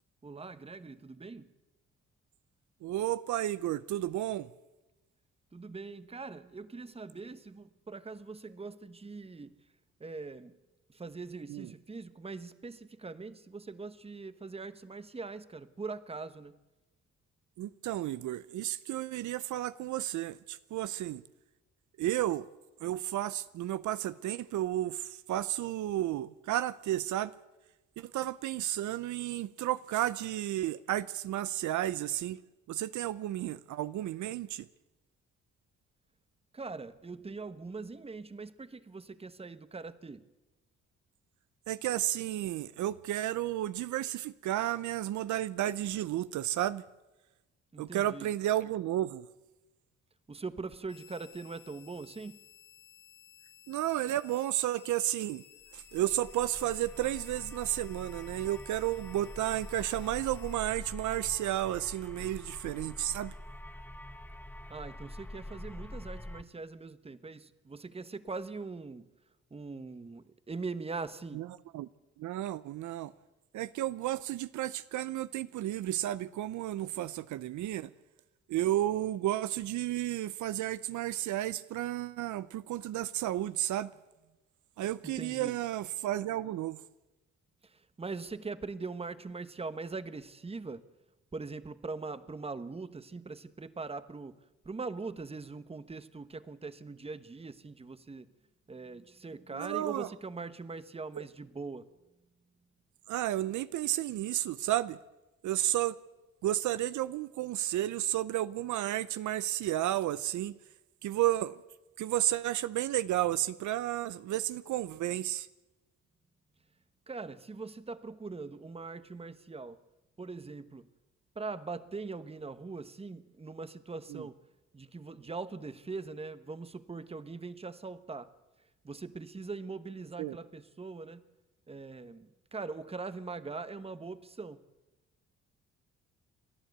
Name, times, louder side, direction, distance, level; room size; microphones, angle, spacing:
voice 1, 0.2-1.5 5.5-9.5 10.0-10.5 10.9-16.5 36.5-40.2 47.7-48.3 50.3-52.4 64.7-69.1 69.5-71.4 85.0-85.6 87.6-90.8 91.3-94.3 94.6-98.3 98.7-101.9 117.1-119.8 120.2-120.9 121.3-124.3 124.7-128.3 128.8-131.2 131.7-134.6, right 4 dB, 20° right, 1.1 m, -42 dB
voice 2, 2.8-4.5 11.5-11.7 17.6-21.2 22.0-22.5 22.8-27.3 28.0-32.4 32.7-34.7 41.7-46.8 47.8-49.3 53.7-55.4 55.7-63.3 71.3-71.5 71.7-71.9 72.2-73.1 73.5-77.9 78.5-83.9 84.8-86.8 99.5-100.1 101.2-101.3 103.1-105.0 105.4-106.0 106.4-110.5 111.0-111.6 112.0-115.5 124.1-124.3 130.2-130.4, right 13 dB, 75° right, 0.7 m, -32 dB
sound 1, 50.9-60.6, left 11 dB, 85° left, 1.4 m, -57 dB
sound 2, 55.7-66.4, left 1 dB, 5° left, 1.1 m, -45 dB
29.5 x 11.5 x 8.1 m
cardioid pair, 90°, 30 cm